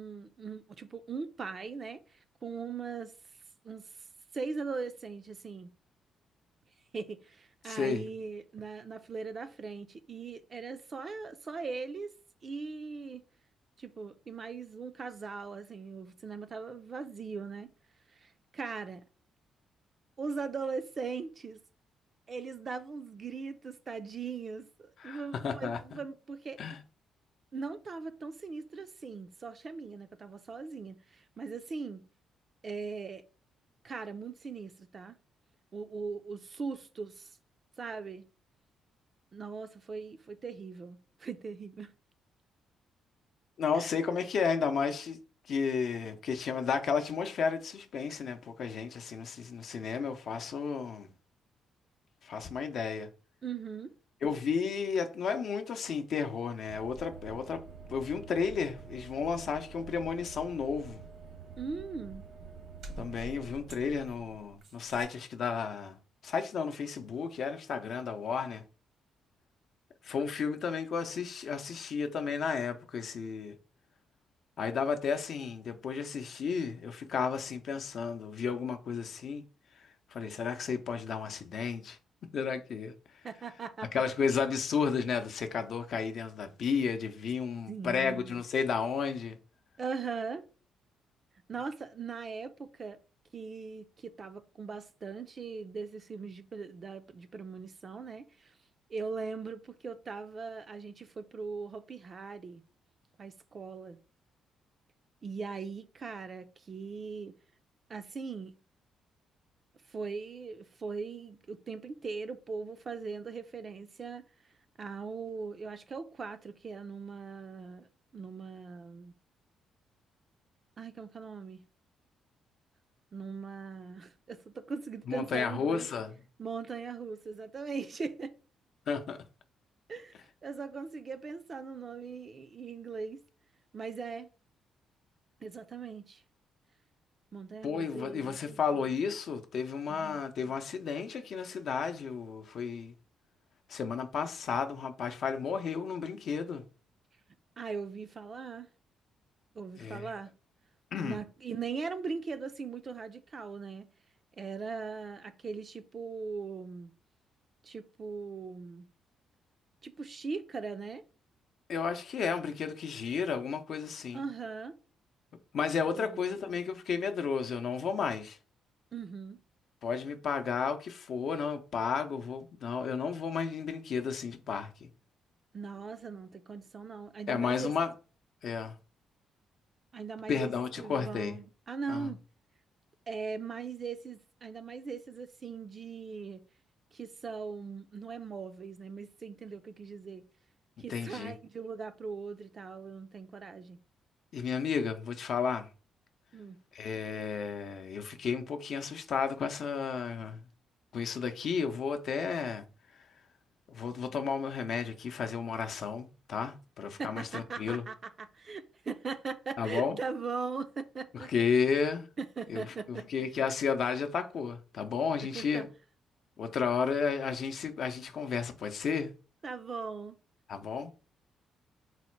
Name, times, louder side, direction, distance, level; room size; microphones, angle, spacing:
voice 1, 0.0-2.0 2.4-3.1 3.6-3.9 4.3-5.7 6.9-12.1 12.4-13.2 13.8-17.7 18.2-19.0 20.2-21.6 22.3-26.6 27.5-32.1 32.6-33.2 33.8-35.2 35.7-37.3 37.8-38.3 39.3-41.9 43.7-43.9 53.4-53.9 61.6-62.3 83.2-84.0 87.7-88.4 89.8-90.4 91.5-93.0 93.3-98.5 98.9-102.6 103.2-104.0 105.2-107.3 107.9-108.6 109.9-114.2 114.8-117.9 118.1-119.1 120.8-121.6 123.1-125.9 126.4-128.3 129.9-130.1 130.4-133.2 133.7-134.3 135.4-136.2 137.3-138.8 139.9-140.2 147.6-148.7 149.5-150.3 151.0-153.9 154.4-156.9 157.6-158.9 159.8-161.0 164.1-164.7 165.9-166.2 166.5-166.6 168.9-169.4 175.5-177.7 179.9-182.2 183.1-186.4 186.9-190.2 190.8-193.8 196.3-196.6 207.0-211.3 212.2-213.1 215.2-215.7 219.4-220.2, right 5 dB, 40° right, 0.4 m, -40 dB
voice 2, 7.6-8.1 25.0-26.0 26.6-26.8 43.6-45.2 45.5-51.1 52.2-53.1 54.2-57.6 57.9-61.0 63.0-66.0 66.2-68.6 70.0-73.6 74.6-79.4 80.1-82.0 82.3-82.9 83.9-89.4 125.1-126.1 128.9-129.2 137.6-142.9 143.7-146.6 149.8-150.1 150.9-151.2 161.7-164.2 165.5-168.4 169.8-174.9 177.3-177.9 178.4-178.8 180.3-181.3 181.9-182.1 190.9-191.3 194.3-195.7 196.7-200.5 200.9-202.6 203.7-207.8 209.6-210.0 211.3-212.1 212.5-215.7 216.4-219.1 220.5-220.9, left 6 dB, 65° left, 0.5 m, -33 dB
sound 1, 56.7-65.1, right 4 dB, 70° right, 1.0 m, -47 dB
4.1 x 2.1 x 4.4 m
cardioid pair, 90°, 0 cm